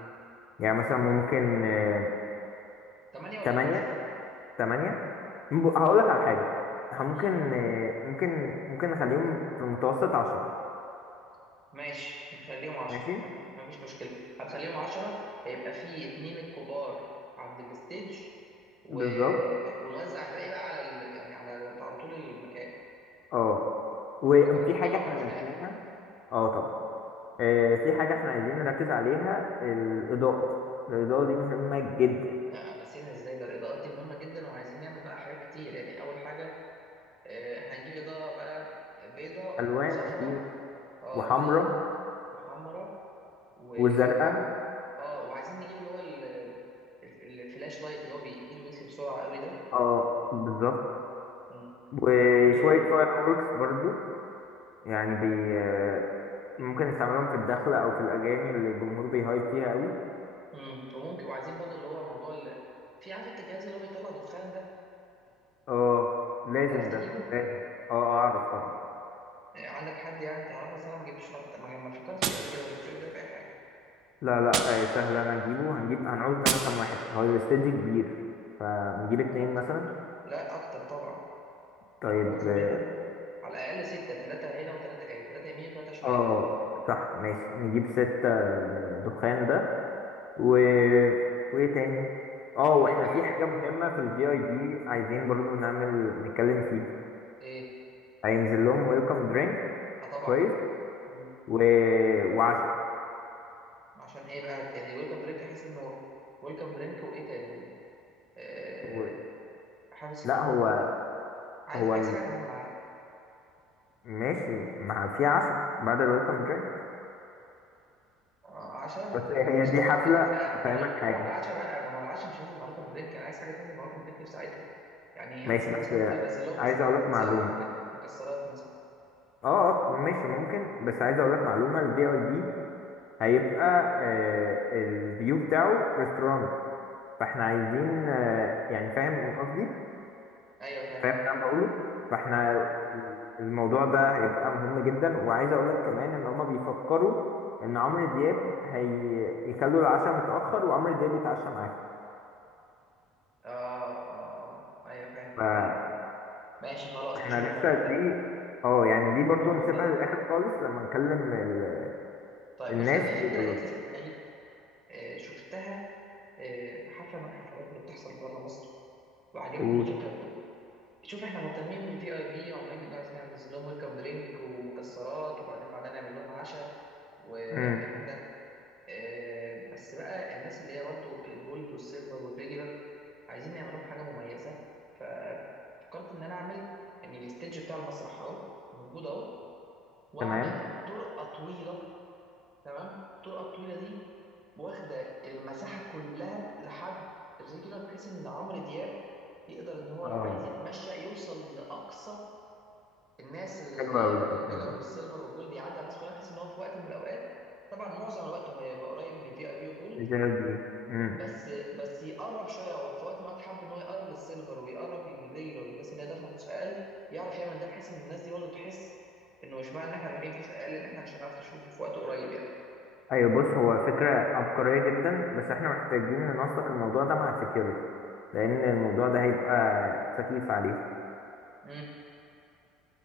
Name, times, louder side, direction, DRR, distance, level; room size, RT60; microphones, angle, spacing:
voice 1, 0.6-2.1 3.4-3.8 4.6-5.0 5.5-6.5 6.9-10.5 12.9-13.2 18.9-19.3 23.3-23.6 24.2-25.7 26.3-26.7 27.4-30.5 30.9-32.4 39.6-40.4 41.1-41.7 43.8-44.4 49.7-50.8 51.9-53.9 54.8-56.1 56.6-59.9 65.7-66.1 66.4-67.0 67.3-67.5 67.9-68.7 74.2-78.1 78.6-79.9 82.0-82.8 86.0-86.5 86.9-89.7 90.4-91.2 91.5-92.1 92.6-96.9 98.2-99.6 100.3-100.5 101.5-102.7 108.9-109.1 110.2-110.9 111.7-112.2 114.0-116.7 119.1-120.3 120.6-121.2 125.4-126.2 126.6-127.5 129.4-132.5 133.2-136.5 137.2-139.7 141.0-141.7 142.1-147.2 147.6-151.7 155.4-155.7 157.2-158.1 158.6-161.9 162.7-163.6 169.6-169.9 177.5-177.8 190.2-190.5 200.0-200.4 203.8-204.7 210.0-210.6 210.9-211.2 223.1-227.7 228.3-230.8, left 6 dB, 55° left, 3 dB, 0.6 m, -27 dB
voice 2, 3.1-3.8 7.1-7.3 11.7-15.2 15.4-17.0 17.4-18.3 18.8-22.7 24.4-25.4 27.3-27.4 32.5-36.5 37.2-38.7 39.0-40.4 41.0-41.6 42.3-42.9 43.6-44.3 45.0-46.5 47.0-49.6 51.5-51.7 52.2-53.0 60.5-62.6 63.0-64.6 66.7-67.3 69.5-73.5 79.3-79.9 80.2-81.2 82.0-83.0 83.4-86.2 92.8-93.2 97.4-97.7 100.0-100.4 101.1-101.3 103.9-106.0 106.4-107.7 108.4-109.2 109.9-110.9 111.7-112.7 118.4-124.7 125.1-127.6 128.0-128.6 140.6-141.3 142.4-142.7 153.4-155.8 156.6-157.9 159.3-159.8 162.6-164.1 164.9-165.8 166.4-168.6 169.3-170.3 171.0-176.7 177.2-178.2 178.9-182.8 183.3-184.6 185.0-185.4 185.9-186.7 187.0-188.4 188.7-189.3 190.1-190.6 190.9-191.8 192.6-192.9 193.2-194.0 194.6-197.1 197.4-199.0 199.5-202.2 203.2-207.2 207.7-210.0 211.1-216.8 217.1-218.9 219.4-222.4 231.6-231.8, right 1 dB, 30° right, -2 dB, 1.5 m, -40 dB
Gunshot gunfire, 72.2-73.3 74.4-75.3 76.4-77.3, right 7 dB, 55° right, 0.4 m, -33 dB
11.5 x 4.2 x 3.9 m, 2.9 s
cardioid pair, 120°, 0 cm